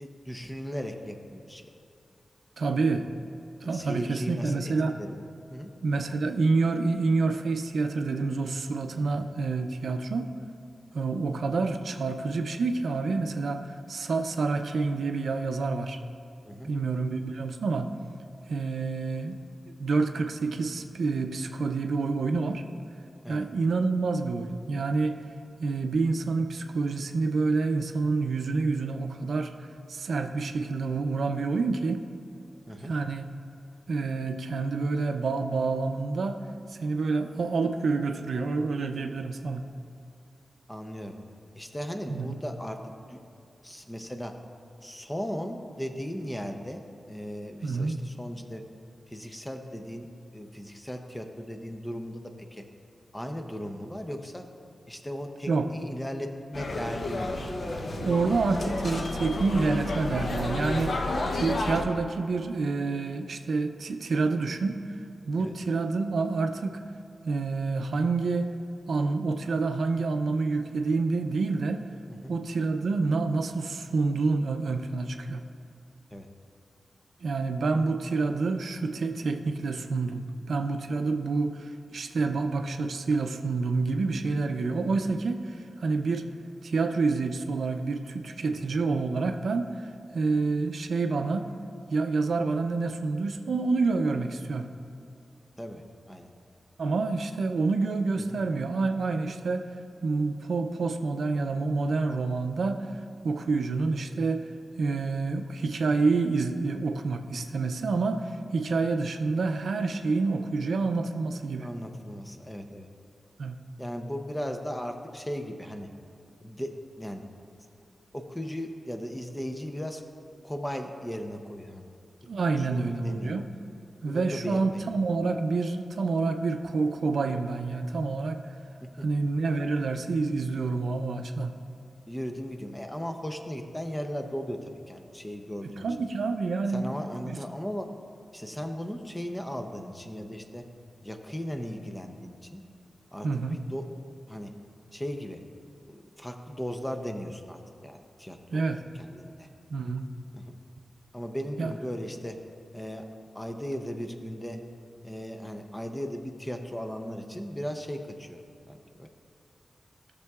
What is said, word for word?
hep düşünülerek yapılmış bir şey. Tabii. Ta, tabii kesinlikle. Mesela mesela In Your, In Your Face Theater dediğimiz o suratına e, tiyatro e, o kadar çarpıcı bir şey ki abi. Mesela Sa Sarah Kane diye bir yazar var. Hı hı. Bilmiyorum biliyor musun ama e, dört kırk sekiz Psiko diye bir oyunu var. Yani inanılmaz bir oyun. Yani e, bir insanın psikolojisini böyle insanın yüzüne yüzüne o kadar sert bir şekilde vuran bir oyun ki yani e, kendi böyle bağ bağlamında seni böyle alıp götürüyor. Öyle diyebilirim sana. Anlıyorum. İşte hani burada artık mesela son dediğin yerde e, mesela işte son işte fiziksel dediğin fiziksel tiyatro dediğin durumda da peki aynı durum mu var yoksa işte o tekniği Yok. ilerletme derdi var? Orada artık te tekniği ilerletme derdi. Yani tiyatrodaki bir e, işte tiradı düşün. Bu evet. tiradın artık e, hangi an, o tirada hangi anlamı yüklediğin de değil de hı hı. o tiradı na, nasıl sunduğun ön plana çıkıyor. Evet. Yani ben bu tiradı şu te teknikle sundum. Ben bu tiradı bu işte bakış açısıyla sundum gibi bir şeyler giriyor. Oysa ki hani bir tiyatro izleyicisi olarak, bir tü tüketici olarak ben e, şey bana, ya, yazar bana ne sunduysa onu, onu gö görmek istiyorum. Tabii, aynen. Ama işte onu gö göstermiyor. Aynı, aynı işte po postmodern ya da modern romanda okuyucunun işte e, hikayeyi iz okumak istemesi ama hikaye dışında her şeyin okuyucuya anlatılması gibi. Anlatılması, evet, evet. evet. Yani bu biraz da artık şey gibi hani de, yani okuyucu ya da izleyiciyi biraz kobay yerine koyuyor. Aynen öyle oluyor. Ve şu an tam olarak bir tam olarak bir ko kobayım ben yani tam olarak hani ne verirlerse iz izliyorum o, o açıdan. Yürüdüm gidiyorum. E, ama hoşuna giden yerler de oluyor tabii ki yani şeyi gördüğün için. Tabii ki abi yani. Sen ama hani, ama bak işte sen bunun şeyini aldığın için ya da işte yakıyla ilgilendiğin için artık Hı -hı. bir do hani şey gibi farklı dozlar deniyorsun artık yani tiyatro evet. kendinde. Hı -hı. Ama benim gibi böyle işte e, ayda ya da bir günde e, hani ayda ya da bir tiyatro alanlar için biraz şey kaçıyor.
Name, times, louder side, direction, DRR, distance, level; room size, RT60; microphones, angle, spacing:
voice 1, 0.0-1.6 2.7-2.8 3.6-5.2 5.5-5.7 8.9-9.3 16.4-16.7 23.2-23.5 32.7-32.9 40.7-41.2 41.5-42.8 43.1-43.2 43.6-44.3 44.8-46.8 47.1-48.6 49.1-50.1 50.3-52.6 53.1-54.4 54.9-57.4 58.0-58.2 65.4-65.5 72.1-72.4 76.1-76.3 82.1-82.4 88.4-88.7 95.6-96.3 98.1-98.4 111.6-112.9 113.8-115.9 116.4-117.2 118.1-120.0 120.4-121.9 122.6-123.3 124.1-124.9 128.8-129.0 132.1-135.9 136.7-137.9 138.3-140.6 141.0-142.6 143.1-143.9 144.3-144.5 144.9-145.4 145.9-148.6 148.9-149.5 150.3-150.5 151.1-152.4 152.7-153.1 153.3-154.6 155.0-158.4 158.7-159.1, equal, 10° left, 5 dB, 0.6 m, -37 dB
voice 2, 2.6-3.1 3.6-5.0 5.8-10.3 10.9-16.0 16.6-17.9 18.5-19.4 19.7-22.6 23.3-25.2 25.6-29.5 29.9-32.0 32.7-33.3 33.9-36.4 36.7-39.7 42.1-42.4 47.6-48.0 55.5-55.7 58.0-61.0 61.3-64.8 65.3-66.8 67.2-68.6 68.9-71.8 72.3-75.4 77.2-86.3 86.6-89.9 90.1-91.4 91.9-94.7 96.8-99.7 100.0-102.9 103.2-104.5 104.8-111.7 113.4-113.6 122.3-123.4 124.0-128.4 129.0-131.5 135.8-136.9 137.2-137.4 143.2-143.6 148.5-148.8 149.7-150.1 151.6-151.7, right 3 dB, 85° right, 6 dB, 0.4 m, -28 dB
sound 1, 56.5-61.8, left 2 dB, 60° left, 0.7 m, -31 dB
15.0 x 6.6 x 2.3 m, 2.6 s
wide cardioid pair, 135°, 0 cm